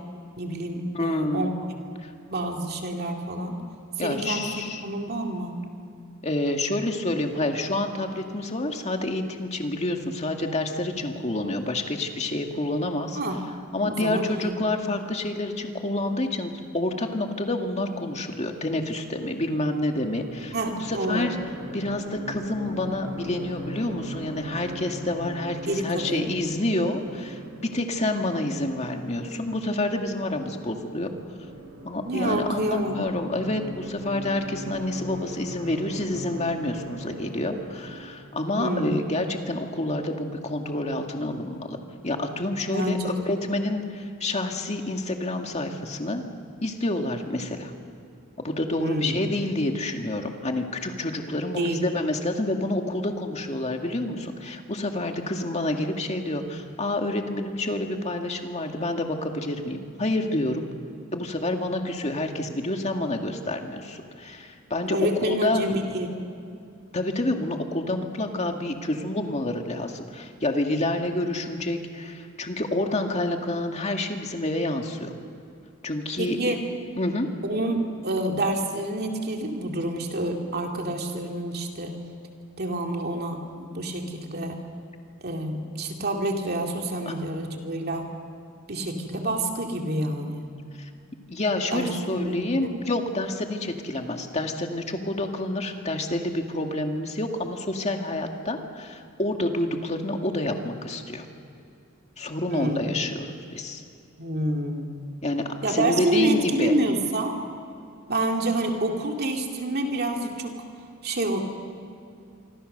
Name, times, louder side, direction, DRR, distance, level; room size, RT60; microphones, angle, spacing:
voice 1, 0.4-1.5 2.3-3.6 4.0-4.5 4.8-5.6 13.1-13.4 13.8-14.6 20.5-21.3 25.7-26.5 32.1-33.1 38.6-39.2 42.7-43.3 48.8-49.2 51.6-51.8 64.9-66.1 76.2-76.6 77.4-82.0 82.6-84.6 85.2-88.1 88.7-90.5 91.7-92.8 102.5-102.9 104.2-104.9 105.6-107.3 108.1-110.6 111.0-111.4, right 1 dB, 50° right, 2 dB, 2.5 m, -28 dB
voice 2, 0.9-1.5 2.0-2.1 4.0-4.8 6.2-13.2 13.7-21.4 21.7-31.1 31.8-41.8 42.0-46.2 46.6-47.7 48.4-60.7 61.1-65.6 66.9-75.1 75.8-76.4 77.0-77.3 87.1-87.2 90.8-90.9 91.3-101.3 102.2-103.8 105.2-106.7, left 1 dB, 30° left, 3 dB, 2.1 m, -28 dB
sound 1, 18.8-38.1, right 1 dB, 70° right, 6.1 m, -41 dB
26.0 x 25.0 x 6.7 m, 2.5 s
head